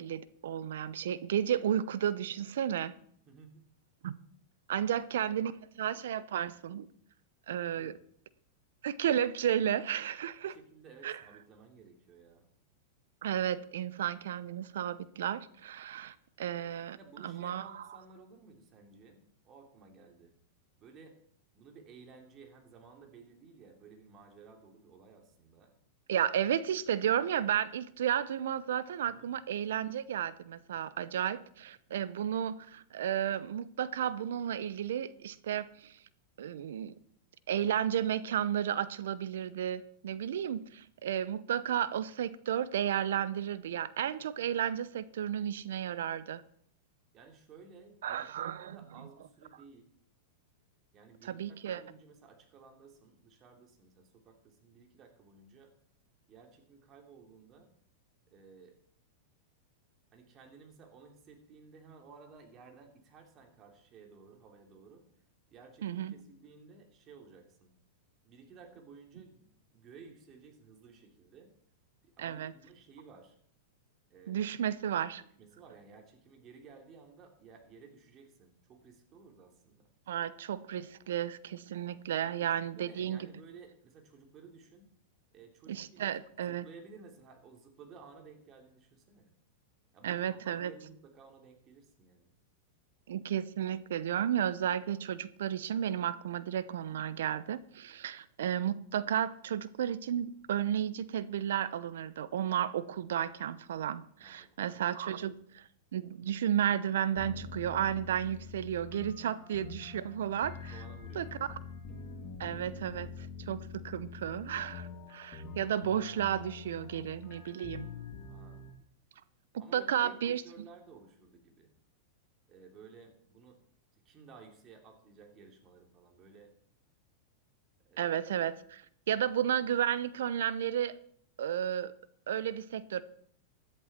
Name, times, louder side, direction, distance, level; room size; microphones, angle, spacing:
voice 1, 0.0-2.9 4.0-4.2 4.7-6.9 7.5-7.9 8.8-10.6 11.0-11.2 13.2-17.0 17.2-17.8 26.1-35.9 36.4-36.9 37.5-46.4 48.0-48.8 51.3-51.8 65.8-66.1 72.2-72.5 74.3-75.2 80.1-83.3 85.7-86.6 90.0-90.7 93.1-105.6 105.9-110.7 111.2-111.5 112.4-117.9 119.7-120.7 128.0-131.0 131.4-131.9 132.3-133.0, right 10 dB, 75° right, 0.8 m, -33 dB
voice 2, 3.3-3.6 4.7-5.0 7.7-8.0 10.4-12.5 17.0-20.3 20.8-21.2 21.5-25.7 29.1-29.3 47.1-49.9 50.9-55.7 56.3-57.7 58.3-58.8 60.1-65.1 65.5-67.7 68.2-71.5 72.2-73.4 74.1-74.5 75.2-79.9 82.2-84.9 85.3-89.3 89.9-92.3 104.2-105.6 110.7-111.7 113.8-114.3 118.2-118.7 119.6-121.7 122.5-123.6 124.0-126.5 127.8-128.1, right 5 dB, 35° right, 3.1 m, -55 dB
sound 1, 107.2-118.7, left 5 dB, 40° left, 2.6 m, -46 dB
16.0 x 11.0 x 4.4 m
hypercardioid pair, 115°, 0 cm